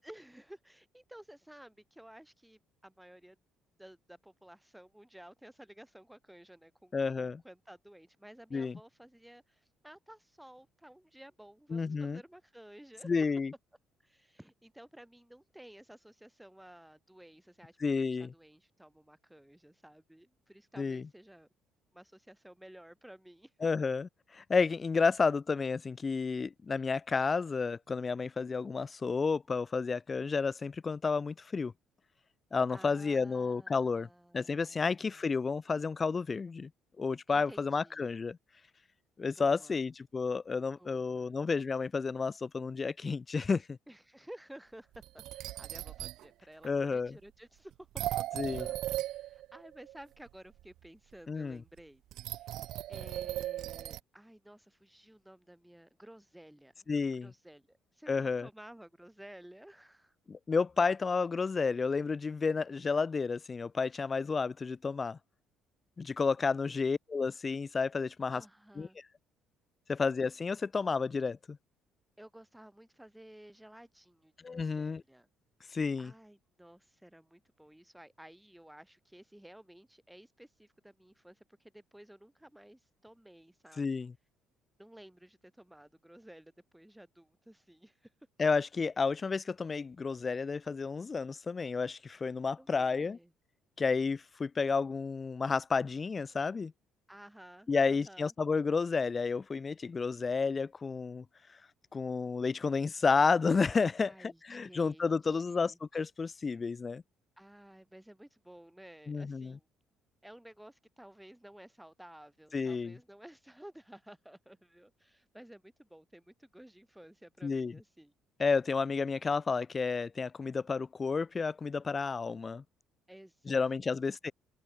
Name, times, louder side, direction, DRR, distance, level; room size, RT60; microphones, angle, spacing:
voice 1, 0.0-3.4 3.8-13.1 14.0-21.5 21.9-23.5 32.7-35.3 37.3-38.1 39.3-39.8 40.8-41.3 43.9-52.0 52.3-56.9 57.2-58.1 58.4-60.2 66.4-66.9 68.3-69.0 69.9-70.0 72.2-74.3 74.8-75.3 76.0-84.0 84.8-88.1 92.6-93.3 97.1-98.3 104.0-105.8 107.4-109.7 110.2-118.1 123.1-124.1, right 1 dB, 5° right, 7.9 m, -54 dB
voice 2, 6.9-7.4 8.5-8.8 11.7-12.2 13.0-13.5 17.8-18.3 20.8-21.0 23.6-31.7 32.5-34.1 34.3-36.7 37.0-38.4 39.2-43.8 46.6-47.1 48.4-48.6 51.3-51.6 56.9-57.3 58.1-58.5 60.3-65.2 66.0-68.4 68.8-68.9 69.9-71.6 74.4-75.0 75.7-76.1 83.8-84.1 88.4-93.2 93.8-96.7 97.7-101.2 101.9-107.0 109.1-109.5 112.5-112.9 117.4-117.8 118.4-122.6 123.5-124.3, left 4 dB, 30° left, 1.4 m, -31 dB
sound 1, 44.9-46.3 46.6-46.7 47.7-50.0 50.3-50.6 51.8-51.9 52.1-54.0, right 15 dB, 75° right, 0.8 m, -37 dB
open air
cardioid pair, 105°, 0 cm